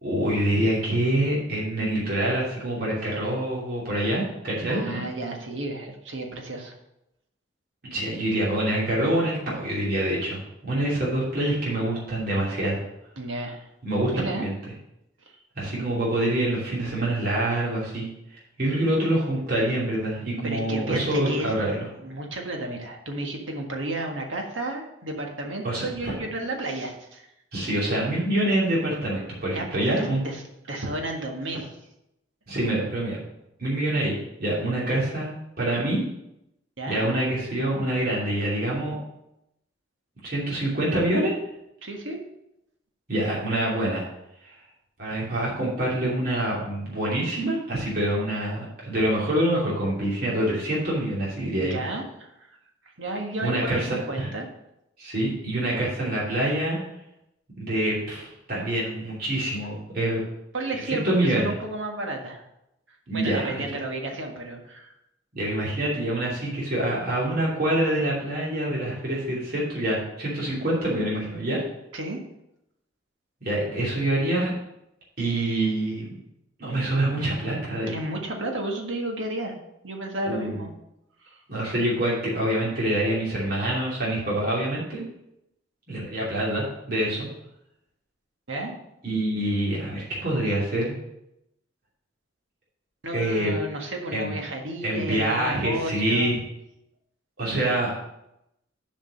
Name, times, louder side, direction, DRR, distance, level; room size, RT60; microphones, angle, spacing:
voice 1, 0.0-5.0 7.9-12.8 13.8-14.5 15.5-21.8 25.6-26.1 27.5-30.2 32.5-33.2 33.6-36.0 36.9-39.0 40.2-41.3 43.1-44.1 44.4-44.5 45.0-51.8 53.4-54.3 55.0-56.8 57.6-60.2 60.7-61.5 63.1-63.6 65.3-71.6 73.4-74.5 75.2-76.2 76.6-77.9 80.3-80.6 81.5-85.0 85.9-87.3 89.0-91.0 93.1-93.6 94.1-94.4 94.8-96.4 97.4-97.9, right 1 dB, 50° right, -6 dB, 2.8 m, -26 dB
voice 2, 4.7-6.7 13.2-13.6 14.1-14.5 20.4-21.5 22.0-27.3 29.5-30.4 30.7-31.7 36.8-37.0 41.8-42.2 51.6-52.3 53.0-54.5 60.5-62.4 63.1-64.9 71.9-72.2 77.9-79.6 79.8-80.7 81.2-81.4 88.5-88.7 93.0-96.4, right 1 dB, 90° right, 2 dB, 1.6 m, -32 dB
7.2 x 5.1 x 6.5 m, 0.83 s
head